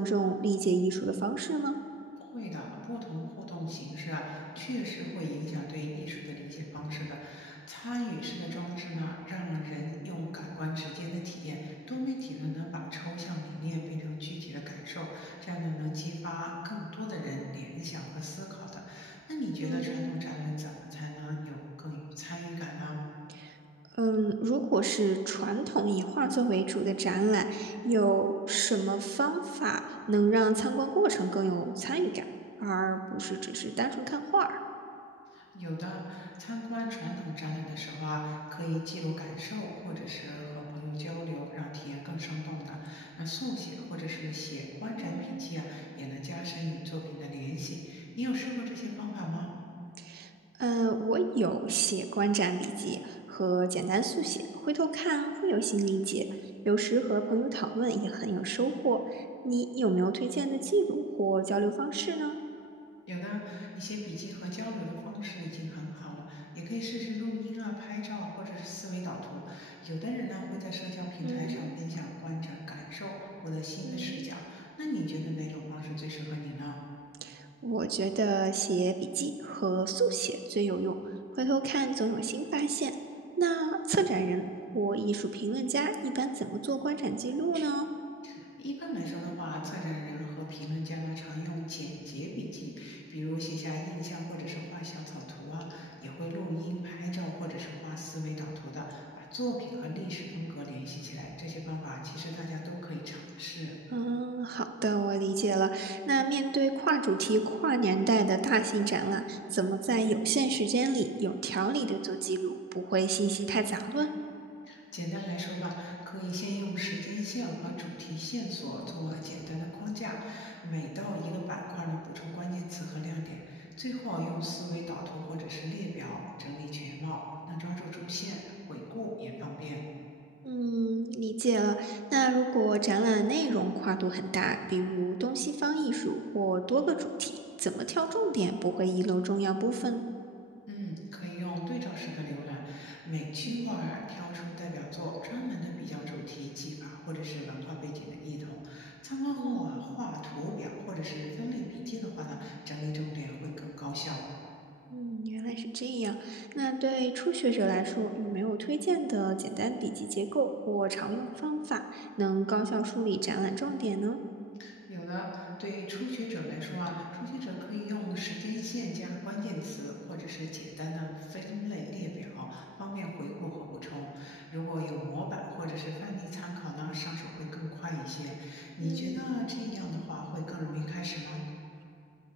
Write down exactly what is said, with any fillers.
众理解艺术的方式吗？会的，不同互动形式啊，确实会影响对艺术的理解方式的。参与式的装置呢，让人用感官直接的体验；多媒体呢，能把抽象理念变成具体的感受，这样呢，能激发更多的人联想和思考的。那你觉得传统嗯。展览怎么才能有更有参与感呢？嗯，如果是传统以画作为主的展览，有什么方法能让参观过程更有参与感，而不是只是单纯看画儿？有的，参观传统展览的时候啊，可以记录感受，或者是和朋友交流，让体验更生动的。那速写或者是写观展笔记啊，也能加深与作品的联系。你有试过这些方法吗？嗯，我有写观展笔记和简单速写，回头看会有新理解。有时和朋友讨论也很有收获。你有没有推荐的记录或交流方式呢？有的，一些笔记和交流的方式已经很好了，也可以试试录音啊、拍照或者是思维导图。有的人呢会在社交平台上分嗯享观展感受，获得新的视角。嗯。那你觉得哪种方式最适合你呢？我觉得写笔记和速写最有用，回头看总有新发现。那策展人或艺术评论家一般怎么做观展记录呢？一般来说的话，策展人和评论家呢常用简洁笔记，比如写下印象或者是画小草图啊，也会录音、拍照或者是画思维导图的，把作品和历史风格联系起来。这些方法其实大家都可以尝试。嗯，好的，我理解了。那面对跨主题、跨年代的大型展览，怎么在有限时间里有条理的做记录，不会信息太杂乱？简单来说吧，可以先用时间线和主题线索做简单的框架，每到一个板块呢补充关键词和亮点，最后啊用思维导图或者是列表整理全貌，能抓住主线，回顾也方便。嗯，理解了。那如果展览内容跨度很大，比如东西方艺术或多个主题，怎么挑重点不会遗漏重要部分？嗯，可以用对照式的浏览，每区块儿挑出代表作，专门的比较主题、技法或者是文化背景的异同。参观后啊，画图表或者是分类笔记的话呢，整理重点会更高效。嗯，原来是这样。那对初学者来说，有没有推荐的简单笔记结构或常用方法，能高效梳理展览重点呢？有的，对于初学者来说啊，初学者可以用时间线加关键词，或者是简单的分类列表，方便回顾和补充。如果有模板或者是范例参考呢，上手会更快一些。你觉得嗯。这样的话会更容易开始吗？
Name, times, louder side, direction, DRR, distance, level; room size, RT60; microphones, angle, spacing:
voice 1, 0.0-1.8 19.6-20.2 23.4-23.5 24.0-32.2 32.6-34.6 45.0-45.5 48.4-48.9 50.0-50.3 50.6-56.2 56.6-62.4 71.2-71.8 73.8-74.3 77.2-81.0 81.3-82.9 83.4-87.9 103.9-114.1 130.4-140.0 143.4-143.9 149.3-149.9 154.9-164.2 178.8-179.5, right 3 dB, 55° right, 9 dB, 0.4 m, -29 dB
voice 2, 2.2-23.0 35.3-49.5 63.1-76.8 88.2-103.7 114.6-127.2 127.4-129.8 140.7-154.2 164.6-181.4, left 1 dB, 75° left, -1 dB, 1.5 m, -38 dB
18.5 x 7.6 x 2.6 m, 2.5 s
head